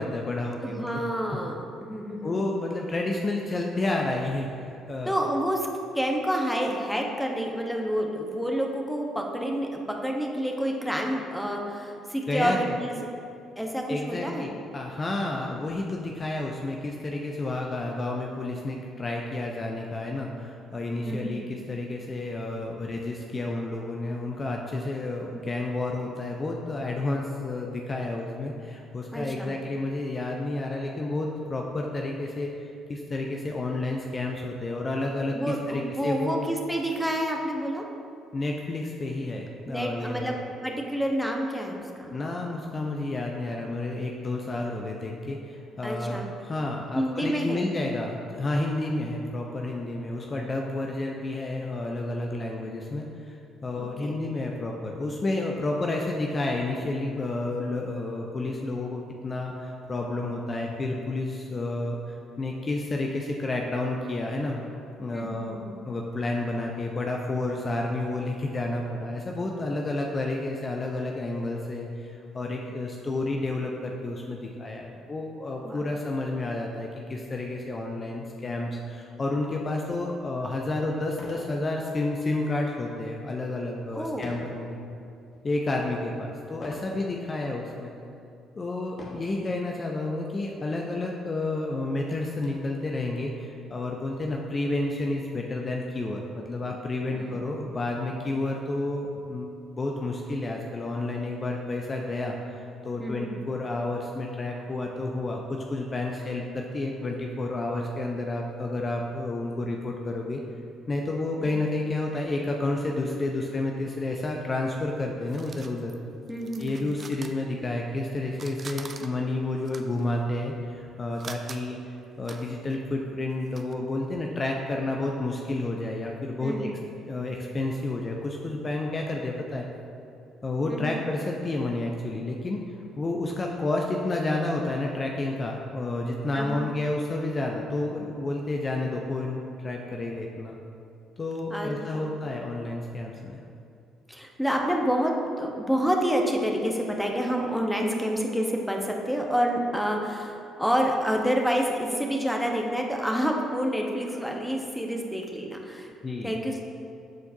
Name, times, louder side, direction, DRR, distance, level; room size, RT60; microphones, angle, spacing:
voice 1, 0.0-1.0 1.3-1.4 2.2-5.1 12.3-12.6 13.9-32.5 32.9-36.3 38.3-40.3 42.1-53.4 53.6-64.6 65.0-65.6 65.9-84.9 85.4-87.9 88.6-110.4 110.9-115.9 116.6-121.8 122.2-126.7 127.1-129.7 130.4-132.6 133.0-140.5 141.2-143.4 156.0-156.3, left 2 dB, 35° left, 0 dB, 0.6 m, -30 dB
voice 2, 0.6-2.4 5.0-5.7 5.9-13.1 13.6-14.5 21.0-21.5 29.1-29.6 35.3-37.8 39.7-40.3 40.6-42.1 45.8-46.3 46.9-47.6 53.8-54.2 65.1-65.8 75.6-75.9 83.9-84.3 97.1-97.4 103.0-103.4 111.4-111.7 116.3-116.9 126.4-126.8 130.7-131.0 136.3-136.7 141.5-142.1 144.1-155.9 156.2-156.6, equal, ahead, 0 dB, 1.1 m, -28 dB
sound 1, 81.2-81.6 82.0-82.3 84.2-84.6 85.2-85.6 86.6-87.0 87.7-87.8 88.9-89.4 90.4-90.5 90.9-91.0 91.4-92.5, left 1 dB, 50° left, 1.3 m, -43 dB
sound 2, 114.6-118.0 118.3-123.7, right 5 dB, 45° right, 0.4 m, -46 dB
12.5 x 4.4 x 2.8 m, 2.5 s
hypercardioid pair, 50°, 0 cm